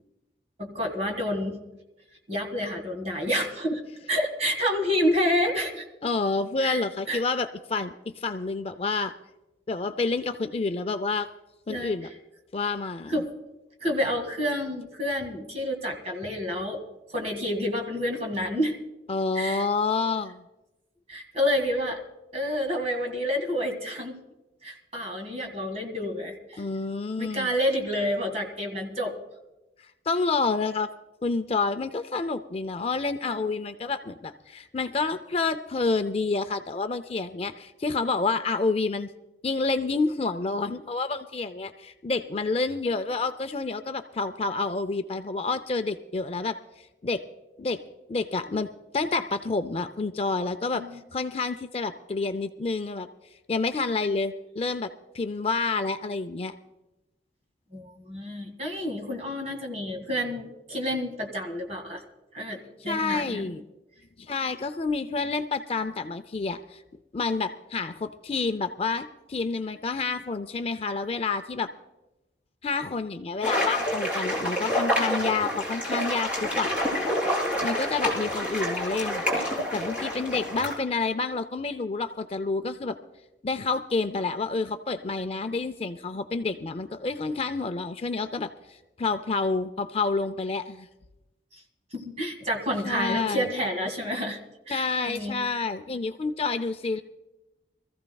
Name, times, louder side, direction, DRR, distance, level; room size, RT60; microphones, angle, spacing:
voice 1, 0.6-1.6 2.3-3.8 4.1-5.9 6.6-7.2 11.7-11.9 13.1-13.3 13.8-16.8 17.1-18.8 19.4-19.6 21.1-22.0 22.3-24.2 24.6-26.6 27.2-29.2 50.7-51.0 57.7-62.0 62.3-63.5 91.5-91.6 91.9-94.4 94.7-95.4, equal, 35° right, 3 dB, 2.0 m, -29 dB
voice 2, 6.0-9.1 9.7-11.3 11.7-12.1 12.5-13.2 19.1-20.4 26.6-27.5 30.1-30.9 31.2-39.1 39.4-46.6 47.0-47.2 47.6-47.8 48.1-50.8 51.1-53.1 53.5-56.5 62.8-63.6 64.2-66.8 67.1-71.7 72.6-76.7 77.6-83.0 83.4-90.9 92.8-93.5 94.7-97.0, left 4 dB, 35° left, 10 dB, 0.4 m, -29 dB
sound 1, 73.4-80.8, equal, 10° right, 3.7 m, -28 dB
24.5 x 14.5 x 2.3 m, 1.0 s
head